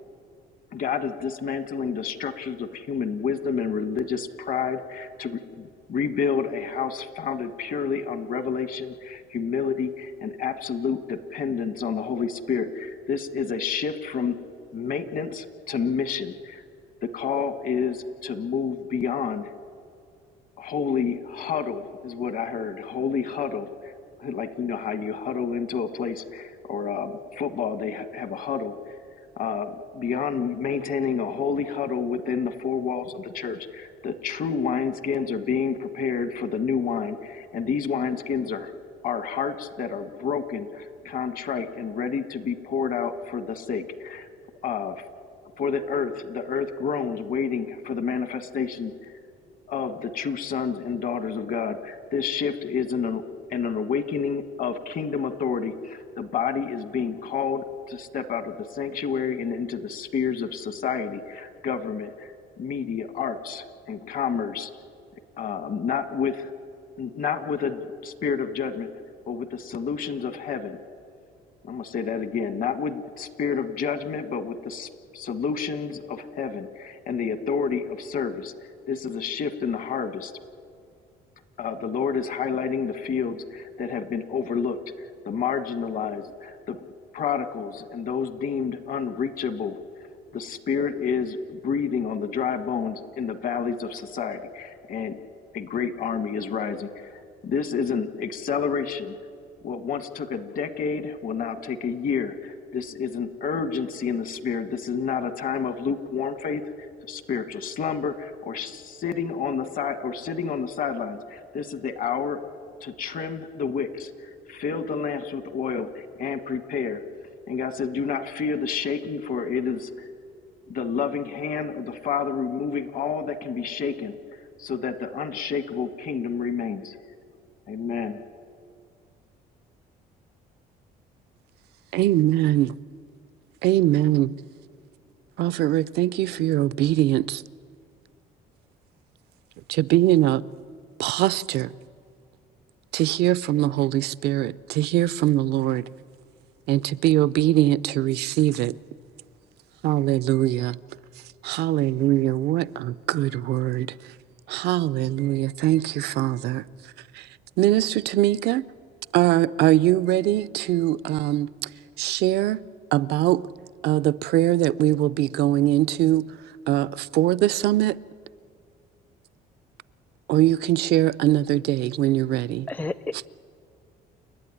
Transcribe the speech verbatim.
God is dismantling the structures of human wisdom and religious pride to re- rebuild a house founded purely on revelation, humility, and absolute dependence on the Holy Spirit. This is a shift from maintenance to mission. The call is to move beyond holy huddle, is what I heard. Holy huddle. Like, you know how you huddle into a place, or um, football, they ha- have a huddle. Uh, beyond maintaining a holy huddle within the four walls of the church, the true wineskins are being prepared for the new wine. And these wineskins are, are hearts that are broken, contrite, and ready to be poured out for the sake. Uh, for the earth, the earth groans, waiting for the manifestation of the true sons and daughters of God. This shift is an, an awakening of kingdom authority. The body is being called to step out of the sanctuary and into the spheres of society, government, media, arts, and commerce, um, not with not with a spirit of judgment, but with the solutions of heaven. I'm going to say that again. Not with spirit of judgment, but with the solutions of heaven and the authority of service. This is a shift in the harvest. Uh, the Lord is highlighting the fields that have been overlooked, the marginalized, the prodigals, and those deemed unreachable. The Spirit is breathing on the dry bones in the valleys of society, and a great army is rising. This is an acceleration. What once took a decade will now take a year. This is an urgency in the Spirit. This is not a time of lukewarm faith, spiritual slumber, or sitting on the side or sitting on the sidelines. This is the hour to trim the wicks, fill the lamps with oil, and prepare. And God says, do not fear the shaking, for it is the loving hand of the Father removing all that can be shaken, so that the unshakable kingdom remains. Amen. Amen. Amen. Prophet Rick, thank you for your obedience to be in a posture to hear from the Holy Spirit, to hear from the Lord, and to be obedient to receive it. Hallelujah. Hallelujah. What a good word. Hallelujah. Thank you, Father. Minister Tamika, are, are you ready to um, share about uh, the prayer that we will be going into uh, for the summit? Or you can share another day when you're ready.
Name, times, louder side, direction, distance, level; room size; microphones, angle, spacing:
voice 1, 0.7-14.4 14.7-16.6 17.0-19.5 20.6-23.9 24.2-28.8 29.4-38.7 39.0-44.3 44.6-45.0 45.6-49.1 49.7-53.2 53.5-62.3 62.6-64.7 65.4-66.5 67.0-69.0 69.3-70.8 71.6-78.5 78.9-80.3 81.6-89.8 90.3-95.2 95.5-99.2 99.6-112.4 112.8-117.0 117.5-120.1 120.7-127.0 127.7-128.2, left 6 dB, 55° left, 1.5 m, -29 dB
voice 2, 131.9-132.7 133.6-134.3 135.4-137.4 139.7-140.4 141.0-141.7 142.9-145.8 146.7-148.7 149.8-150.8 151.4-153.9 154.5-156.6 157.6-158.6 159.1-161.5 162.0-162.6 162.9-163.4 163.8-166.3 166.7-168.0 170.3-172.7, right 14 dB, 75° right, 0.5 m, -22 dB
voice 3, 172.7-173.3, left 2 dB, 10° left, 0.5 m, -32 dB
29.5 x 12.0 x 9.9 m
cardioid pair, 110°, 17 cm